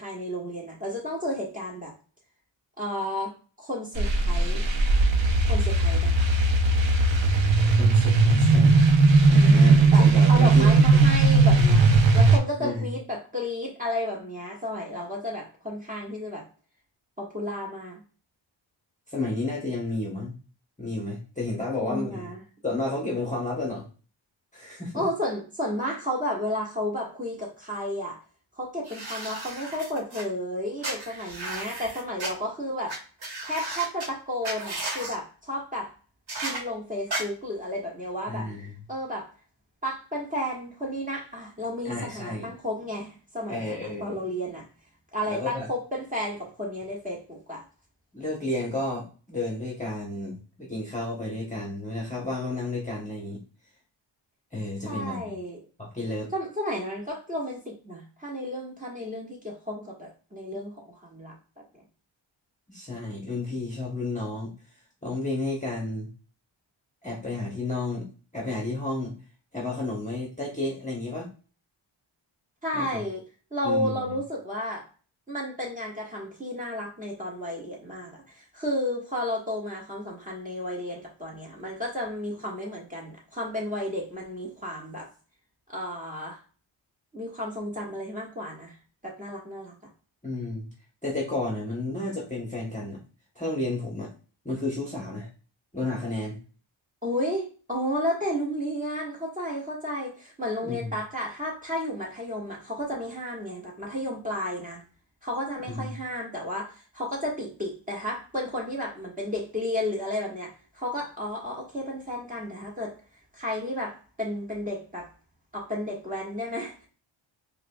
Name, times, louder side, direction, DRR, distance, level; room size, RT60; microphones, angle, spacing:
voice 1, 0.0-1.9 2.8-4.6 5.5-6.2 9.9-16.5 17.2-18.0 21.7-22.4 24.9-28.2 28.6-33.0 33.4-35.9 36.4-38.5 38.9-39.3 39.8-44.6 45.1-47.6 54.8-55.6 56.3-60.7 61.0-61.3 72.6-73.2 73.5-74.8 75.3-85.1 85.7-86.4 87.1-88.7 89.0-89.7 97.0-104.8 105.2-113.0 113.3-115.1 115.5-116.9, left 1 dB, 15° right, -3 dB, 1.4 m, -32 dB
sound 1, 4.0-12.4, right 3 dB, 70° right, 0.8 m, -18 dB
voice 2, 7.6-8.8 9.3-11.1 12.6-12.9 19.1-20.3 20.8-22.3 22.6-23.9 24.5-25.0 38.3-38.7 41.8-42.5 43.5-44.1 45.2-45.7 48.1-53.4 54.5-55.3 55.8-56.3 62.7-64.5 65.0-66.1 67.0-68.1 68.3-69.1 69.5-71.3 72.7-73.0 73.6-74.0 90.2-90.7 91.0-93.0 93.4-94.1 94.4-95.3 95.7-96.4 100.6-100.9 105.7-106.0, left 2 dB, 15° left, -3 dB, 1.0 m, -32 dB
sound 2, 28.8-30.2 30.8-32.3 32.9-33.0 33.2-34.1 34.4-35.1 36.3-36.6 37.1-37.2, right 2 dB, 55° right, 1.3 m, -34 dB
4.8 x 2.3 x 2.3 m, 0.37 s
cardioid pair, 85°, 47 cm